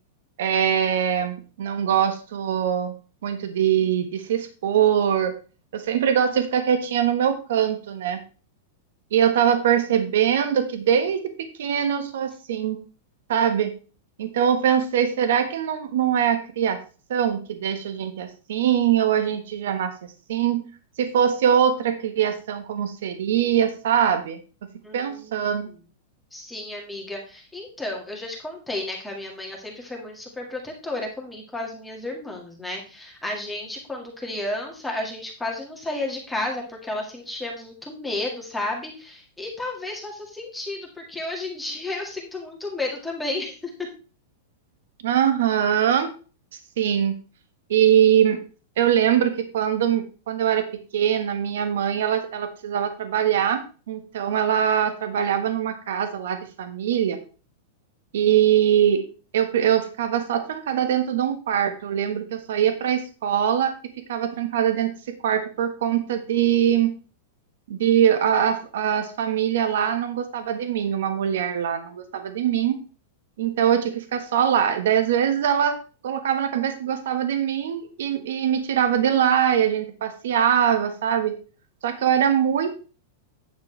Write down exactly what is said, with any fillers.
É, não gosto muito de, de se expor. Eu sempre gosto de ficar quietinha no meu canto, né? E eu tava percebendo que desde pequena eu sou assim, sabe? Então eu pensei, será que não, não é a criação que deixa a gente assim, ou a gente já nasce assim? Se fosse outra criação, como seria, sabe? Eu fico pensando. Hum, sim, amiga. Então, eu já te contei, né, que a minha mãe ela sempre foi muito super protetora comigo e com as minhas irmãs, né? A gente, quando criança, a gente quase não saía de casa porque ela sentia muito medo, sabe? E talvez faça sentido, porque hoje em dia eu sinto muito medo também. Aham, sim. E eu lembro que quando, quando eu era pequena, minha mãe, ela, ela precisava trabalhar, então ela trabalhava numa casa lá de família e eu, eu ficava só trancada dentro de um quarto. Eu lembro que eu só ia para a escola e ficava trancada dentro desse quarto por conta de, de as, as famílias lá não gostavam de mim, uma mulher lá não gostava de mim. Então eu tinha que ficar só lá. Daí às vezes ela colocava na cabeça que gostava de mim e, e me tirava de lá e a gente passeava, sabe? Só que eu era muito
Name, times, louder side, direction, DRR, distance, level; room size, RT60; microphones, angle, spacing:
voice 1, 0.4-2.9 3.2-5.3 5.7-8.2 9.1-12.8 13.3-13.7 14.2-16.8 17.1-19.9 20.3-20.7 21.0-24.4 24.9-25.7 45.0-46.1 46.8-47.1 47.7-48.4 48.8-50.7 50.9-57.2 58.1-59.0 59.3-63.7 64.1-66.9 67.7-72.8 73.4-75.8 76.0-81.4 81.8-82.7, right 9 dB, 75° right, 8 dB, 1.3 m, -22 dB
voice 2, 24.8-25.5 26.3-43.9, left 2 dB, 5° left, -1 dB, 1.9 m, -32 dB
9.5 x 7.1 x 3.3 m, 0.36 s
supercardioid pair, 155°, 0 cm